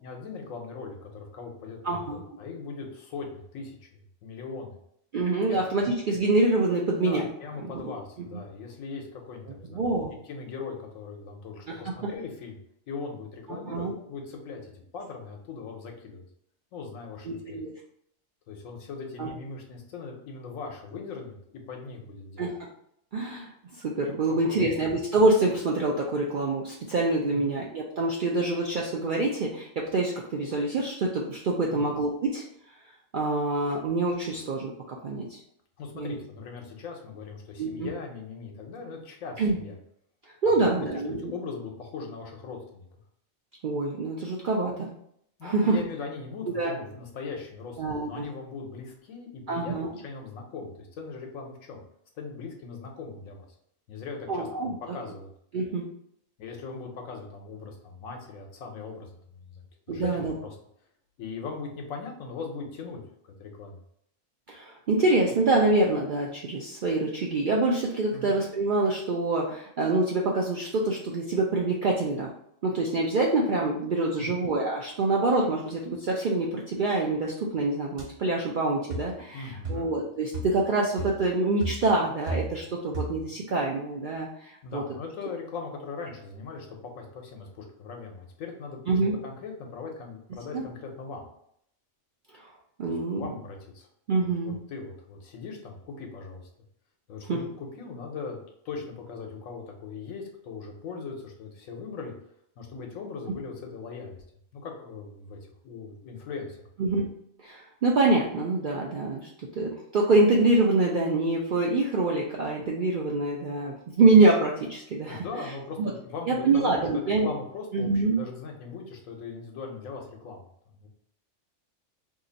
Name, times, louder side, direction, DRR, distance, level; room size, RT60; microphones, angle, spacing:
voice 1, 0.0-3.9 4.2-4.7 5.5-5.6 7.0-9.8 10.2-12.6 12.9-16.2 16.7-17.6 18.5-21.4 21.7-22.5 24.5-24.7 27.3-27.6 31.7-31.9 35.8-39.7 40.6-40.7 41.1-42.8 45.4-51.8 52.2-53.4 53.9-55.3 56.4-59.1 59.5-59.6 59.9-60.5 61.2-63.8 68.1-68.4 74.2-74.4 79.3-79.9 84.6-91.3 92.9-93.9 94.2-96.4 97.1-98.4 98.6-102.1 102.6-104.2 104.5-106.6 115.1-116.7 117.1-120.4 120.8-120.9, left 4 dB, 85° left, 2 dB, 1.1 m, -39 dB
voice 2, 1.8-2.2 5.1-7.3 7.7-7.9 9.7-10.1 11.7-12.1 13.7-13.9 17.2-17.7 19.2-19.3 22.4-22.5 23.1-23.5 23.8-32.4 33.1-35.4 35.9-36.2 37.6-37.9 39.4-39.6 40.4-41.3 43.6-44.9 45.4-45.8 46.6-46.8 47.8-48.3 49.5-49.9 54.3-54.8 55.5-55.9 59.9-60.3 64.5-72.3 72.6-84.8 88.9-89.1 90.5-90.7 92.4-92.5 92.8-93.3 94.1-94.6 97.3-97.4 106.8-107.1 107.4-109.3 109.5-115.3 115.8-115.9 116.3-117.3 117.7-118.2, right 2 dB, 70° right, -2 dB, 0.4 m, -25 dB
sound 1, 78.0-78.1 78.9-79.2 79.6-80.0 80.3-80.7 81.0-81.3 81.6-82.7 82.9-83.3, right 2 dB, 55° right, 1.1 m, -34 dB
2.8 x 2.5 x 3.9 m, 0.71 s
omnidirectional pair, 1.4 m